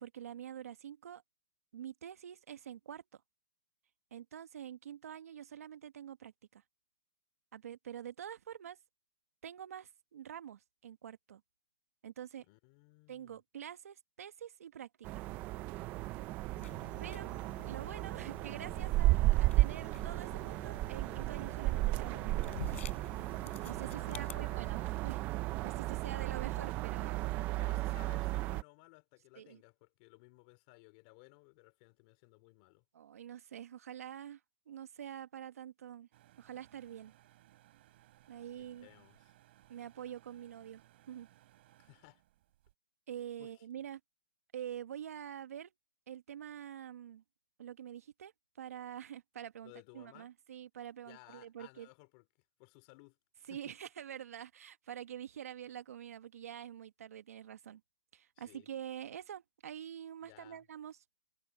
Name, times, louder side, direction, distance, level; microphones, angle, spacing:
voice 1, 0.0-1.2 1.7-3.2 4.1-6.6 7.5-8.8 9.4-11.4 12.0-12.4 13.1-15.2 17.0-17.3 17.6-22.5 23.6-25.2 25.6-27.2 29.3-29.6 32.9-34.4 34.7-36.1 36.4-37.1 38.3-38.9 39.7-40.8 41.1-41.3 43.1-44.0 44.5-45.7 46.1-47.2 47.6-48.3 48.6-51.9 53.5-57.8 58.1-61.0, right 9 dB, 65° right, 1.5 m, -46 dB
voice 2, 12.5-13.4 23.9-25.0 27.3-32.8 38.6-39.3 41.8-42.2 43.4-43.6 49.6-50.3 51.0-52.3 52.6-53.6 58.4-58.7 60.2-60.6, left 27 dB, 30° left, 3.5 m, -59 dB
sound 1, 15.0-28.6, right 18 dB, 20° right, 0.4 m, -34 dB
sound 2, 16.6-24.3, left 11 dB, 50° left, 4.3 m, -51 dB
sound 3, 36.1-42.7, right 15 dB, 40° right, 4.1 m, -64 dB
hypercardioid pair, 165°, 9 cm